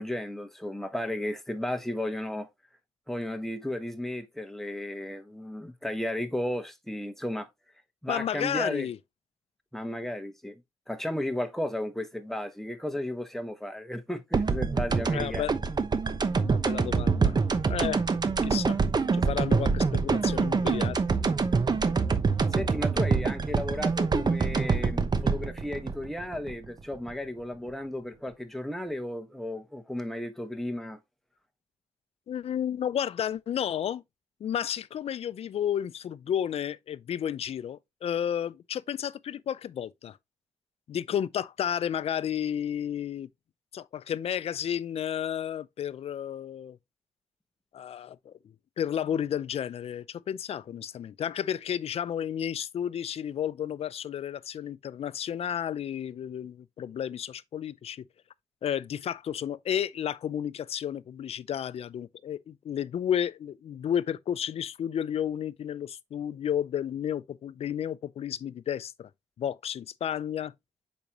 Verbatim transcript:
insomma, pare che queste basi vogliono, vogliono addirittura dismetterle, mh, tagliare i costi, insomma, va ma a magari... cambiare. Ma magari sì. Facciamoci qualcosa con queste basi, che cosa ci possiamo fare con queste basi americane? Eh, bella domanda. Eh, chissà, ci faranno qualche speculazione immobiliare. Senti, ma tu hai anche lavorato come fotografia editoriale, perciò magari collaborando per qualche giornale o, o, o come mi hai detto prima? Mm, no, guarda, no, ma siccome io vivo in furgone e vivo in giro, eh, ci ho pensato più di qualche volta di contattare magari so, qualche magazine uh, per, uh, uh, per lavori del genere. Ci ho pensato onestamente, anche perché diciamo i miei studi si rivolgono verso le relazioni internazionali, problemi sociopolitici, eh, di fatto sono e la comunicazione pubblicitaria, dunque e le due, le, i due percorsi di studio li ho uniti nello studio del neopopul- dei neopopulismi di destra, Vox in Spagna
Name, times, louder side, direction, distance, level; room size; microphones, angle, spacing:
voice 1, 0.0-2.5 3.1-7.5 8.0-8.9 9.7-10.6 10.9-15.5 22.5-31.0, left 1 dB, 5° left, 1.4 m, -34 dB
voice 2, 8.1-9.0 15.1-15.5 16.4-17.4 17.7-18.0 18.4-18.8 19.1-21.0 32.3-34.0 34.4-40.2 40.9-43.3 43.7-46.8 47.7-48.3 48.8-58.0 58.6-69.1 69.4-70.5, left 9 dB, 60° left, 0.5 m, -32 dB
sound 1, 14.3-27.1, right 4 dB, 35° right, 0.9 m, -26 dB
6.8 x 5.0 x 3.0 m
cardioid pair, 75°, 11 cm